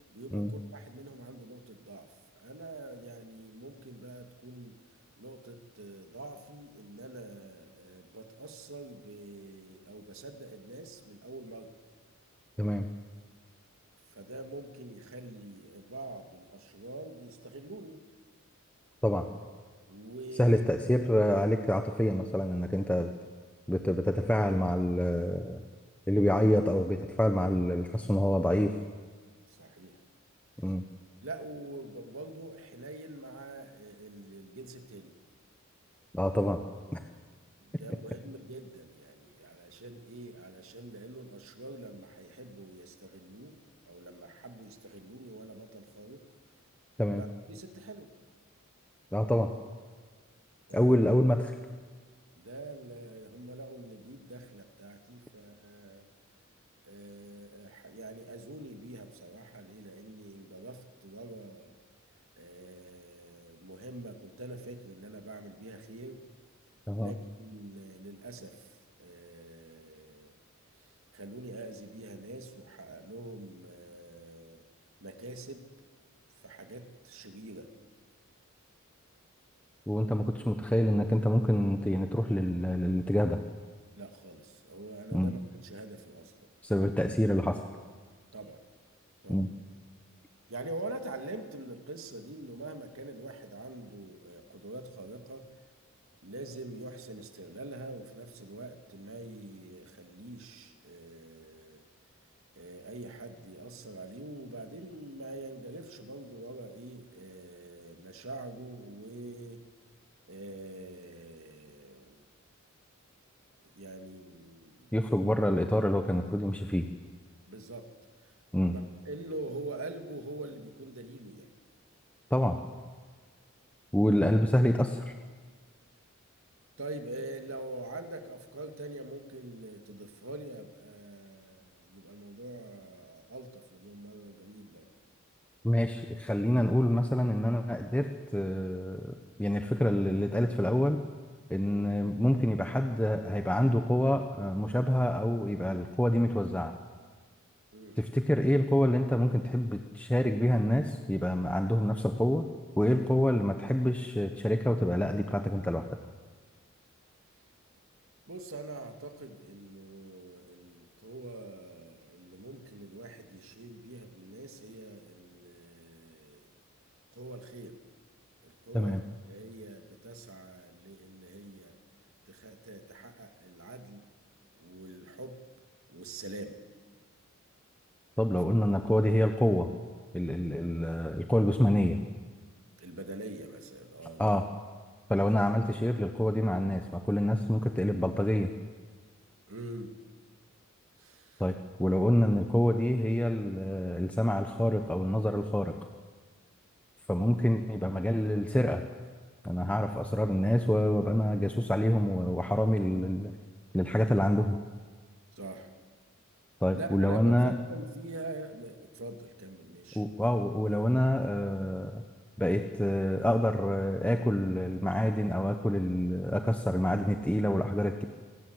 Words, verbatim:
ويبقى كل مم. واحد منهم عنده نقطة ضعف. أنا يعني ممكن بقى تكون نقطة آه، ضعفي إن أنا آه، بتأثر ب أو بصدق الناس من أول مرة. تمام. فده ممكن يخلي بعض الأشرار يستغلوني. طبعا. سهل التأثير عليك عاطفيا، مثلا انك انت بت- بتتفاعل مع ال- اللي بيعيط، او بتتفاعل مع اللي تحس ان هو ضعيف. وصحيح. مم. لا، وبرضه حنين مع الجنس التاني. اه طبعا. ده مهم جدا، يعني علشان ايه؟ علشان لانه الاشرار لما هيحبوا يستغلوه، او لما حبوا يستغلوني وانا بطل خارق، يبقى تمام. دي ست حلوه. اه طبعا. اول اول مدخل. ده اللي هم لقوا ان دي الدخله بتاعتي، ف آه، يعني اذوني بيها بصراحه. ليه؟ لاني انجرفت ورا آه، مهمه كنت انا فاكر ان انا بعمل بيها خير، لكن اه. للاسف آه، خلوني أأذي بيها ناس وأحقق لهم آه، مكاسب في حاجات شريرة. وانت ما كنتش متخيل انك انت ممكن ت- يعني تروح لل- للاتجاه ده. لا خالص، هو أنا ده ما مم. كانش هدفي أصلا. بسبب التأثير اللي حصل. طبعا. طبعا. مم. يعني هو أنا اتعلمت من القصة دي إنه مهما كان الواحد عنده آه، قدرات خارقة، لازم يحسن استغلالها، وفي نفس الوقت ما يخليش آه، آه، اي حد يأثر عليه، وبعدين ما ينجرفش برضه ورا ايه آه، مشاعره و آه، يعني يخرج بره الاطار اللي هو كان المفروض يمشي فيه. بالظبط. مع مم. انه هو قلبه هو اللي بيكون دليله يعني. طبعا. والقلب سهل يتأثر. طيب آه، لو عندك افكار تانية ممكن تضيفها لي، ابقى يبقى الموضوع الطف مليون مرة وجميل برضه. ماشي، خلينا نقول مثلا ان انا قدرت، آه، يعني الفكره اللي اللي اتقالت في الاول، ان ممكن يبقى حد هيبقى عنده قوه آه، مشابهه، او يبقى القوه دي متوزعه. مم. تفتكر ايه القوه اللي انت ممكن تحب تشارك بيها الناس يبقى عندهم نفس القوه، وايه القوه اللي ما تحبش تشاركها وتبقى لا دي بتاعتك انت لوحدك؟ بص، انا اعتقد انه القوة اللي ممكن الواحد يشير بيها بالناس هي ال- قوة الخير. القوة تمام. اللي هي بتسعى لان هي تخ- ت- تحقق العدل والحب والسلام. طب لو قلنا ان القوه دي هي القوه ال ال ال القوه الجسمانيه. البدنية مثلا، اه. اه. فلو انا عملت شير للقوه دي مع الناس، مع كل الناس ممكن تقلب بلطجيه. امم. طيب ولو قلنا ان القوة دي هي ال- السمع الخارق او النظر الخارق، فممكن يبقى مجال للسرقة. انا هعرف اسرار الناس وابقى انا جاسوس عليهم و- وحرامي لل- للحاجات اللي عندهم. صح. طيب لا، ولو انا انا بفكر فيها. اتفضل كمل، ماشي. و- واو ولو انا آه، بقيت آه، اقدر آه، اكل المعادن، او اكل ال- اكسر المعادن التقيلة والاحجار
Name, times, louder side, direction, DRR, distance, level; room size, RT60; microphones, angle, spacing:
voice 1, 0.1-4.8 5.2-11.7 14.1-18.0 19.9-20.6 29.5-30.0 31.2-35.1 37.6-43.6 43.9-46.3 47.1-48.1 50.7-51.0 52.4-56.1 56.8-61.7 62.4-66.2 67.0-68.7 69.0-70.4 70.8-74.6 75.0-75.6 76.4-77.7 84.0-86.5 88.3-88.6 89.2-89.5 90.5-95.5 96.2-101.8 102.6-109.6 110.3-112.3 113.7-114.9 117.5-117.9 118.2-118.3 118.7-121.5 126.8-134.9 147.7-148.0 158.3-166.5 167.1-167.8 168.4-169.0 169.3-171.7 172.3-174.1 174.6-175.4 175.9-176.6 182.8-184.3 189.5-190.0 191.0-191.4 205.3-205.7 206.7-210.0, right 2 dB, 75° right, 7 dB, 2.2 m, -45 dB
voice 2, 20.4-23.1 23.7-25.6 26.1-28.8 30.6-30.8 36.1-36.6 36.9-37.0 47.0-47.2 49.1-49.5 50.7-51.5 66.9-67.1 79.9-83.4 85.1-85.3 86.6-87.6 89.3-89.5 114.9-116.9 118.5-118.8 122.3-122.6 123.9-125.1 135.6-141.0 141.5-146.7 148.0-152.4 152.8-155.9 168.7-169.0 178.2-179.7 180.1-182.0 184.2-184.4 185.1-188.5 191.4-195.7 197.1-198.8 199.4-203.3 203.7-204.6 206.6-207.5 210.0-212.0 212.4-218.1, equal, 5° left, 5 dB, 1.0 m, -27 dB
25.0 x 20.0 x 8.1 m, 1.5 s
head